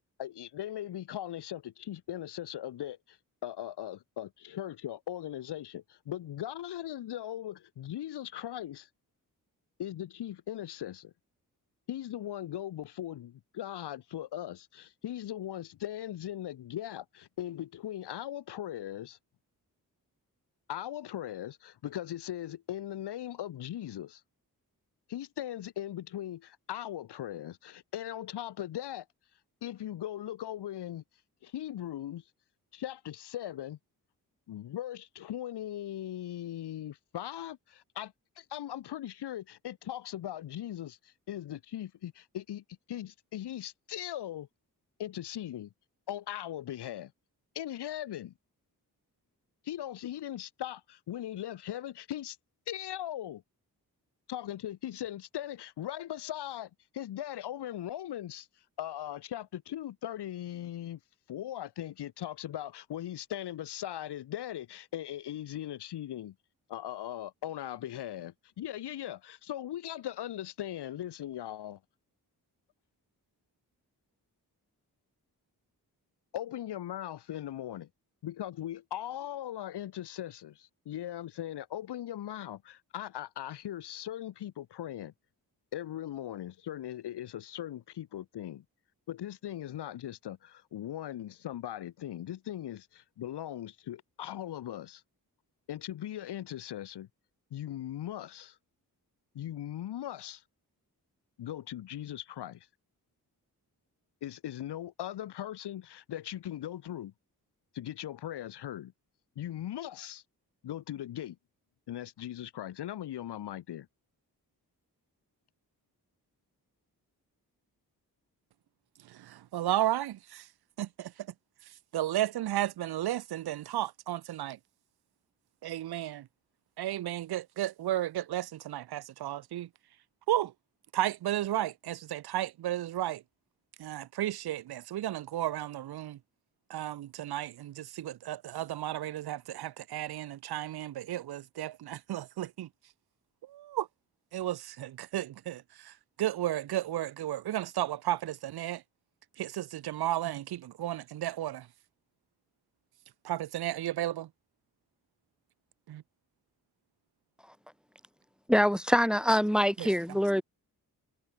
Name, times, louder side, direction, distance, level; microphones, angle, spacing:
voice 1, 0.2-8.9 9.8-11.1 11.9-19.2 20.7-24.2 25.1-29.1 29.6-31.0 31.4-32.2 32.7-33.8 34.5-44.5 45.0-45.7 46.1-47.1 47.5-48.3 49.6-52.4 52.7-53.4 54.3-58.5 58.8-61.0 61.3-66.4 66.7-71.8 76.3-77.9 78.2-85.1 85.7-88.6 89.1-95.0 95.7-97.1 97.5-98.6 99.3-100.4 101.4-102.7 104.2-107.1 107.7-108.9 109.4-110.2 110.6-111.4 111.9-113.9, left 12 dB, 80° left, 0.9 m, -39 dB
voice 2, 119.0-120.5 120.8-121.3 121.9-124.6 125.6-126.3 126.8-129.7 130.3-130.5 130.9-133.2 133.8-136.2 136.7-142.7 143.4-143.9 144.3-148.8 149.4-151.7 153.2-154.3 155.9-156.0 159.8-159.9, right 13 dB, 70° right, 0.6 m, -33 dB
voice 3, 158.5-160.4, equal, ahead, 0.9 m, -24 dB
cardioid pair, 50°, 40 cm